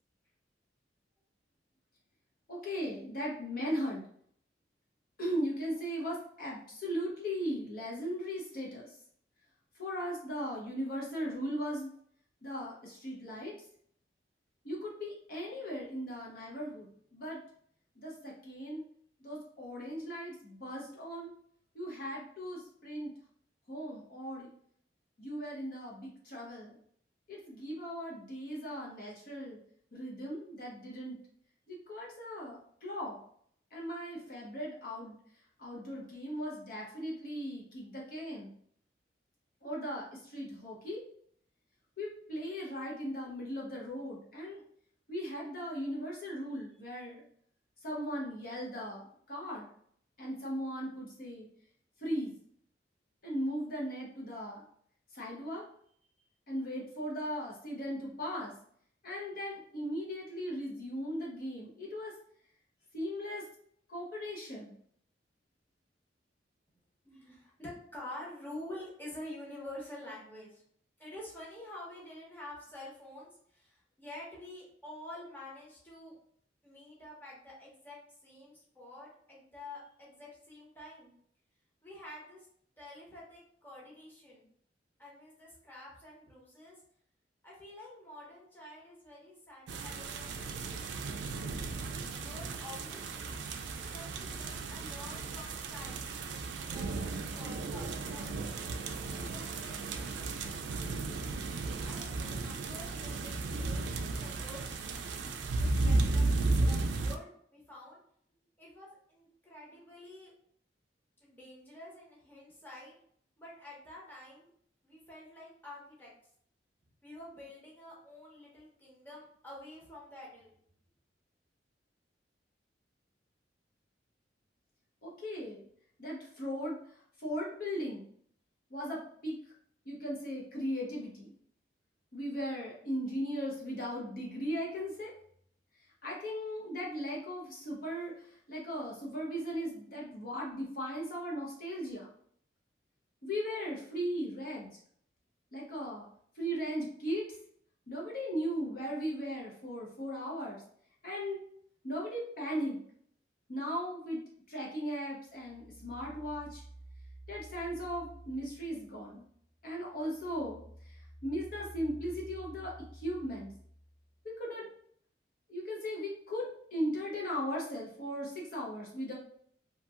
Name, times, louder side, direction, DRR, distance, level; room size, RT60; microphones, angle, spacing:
voice 1, 2.5-4.0 5.2-8.9 9.8-11.9 12.4-13.5 14.6-17.4 18.0-18.8 19.2-21.3 21.7-23.1 23.7-24.5 25.2-26.7 27.3-29.6 29.9-31.2 31.7-33.2 33.7-35.1 35.6-38.5 39.6-41.0 42.0-44.6 45.1-47.2 47.8-49.7 50.2-51.5 52.0-52.4 53.2-54.6 55.1-55.6 56.5-58.5 59.0-62.1 62.9-63.4 63.9-64.8 125.0-125.6 126.0-126.8 127.2-128.0 128.7-129.4 129.9-131.3 132.1-135.1 136.0-138.1 138.5-142.1 143.2-144.7 145.5-146.1 146.4-147.2 147.9-150.6 151.0-151.4 151.8-152.8 153.5-154.2 154.5-156.6 157.3-159.2 159.6-160.6 160.9-163.5 164.2-164.7 165.5-169.1, equal, 55° left, -4 dB, 0.7 m, -38 dB
voice 2, 67.0-70.6 71.0-76.1 76.6-78.0 78.2-81.1 81.8-82.5 82.8-84.5 85.0-86.8 87.4-90.8 91.8-93.4 93.9-96.9 97.4-98.4 99.1-99.8 100.1-100.6 101.8-104.7 105.5-108.0 108.6-110.3 111.2-112.9 113.4-114.5 114.8-116.1 117.0-120.5, left 1 dB, 10° left, -5 dB, 0.9 m, -49 dB
sound 1, 89.7-107.2, right 3 dB, 80° right, 0.3 m, -34 dB
sound 2, 155.4-159.3 159.7-164.2, right 1 dB, 5° right, 0.4 m, -52 dB
2.9 x 2.7 x 2.4 m, 0.64 s
head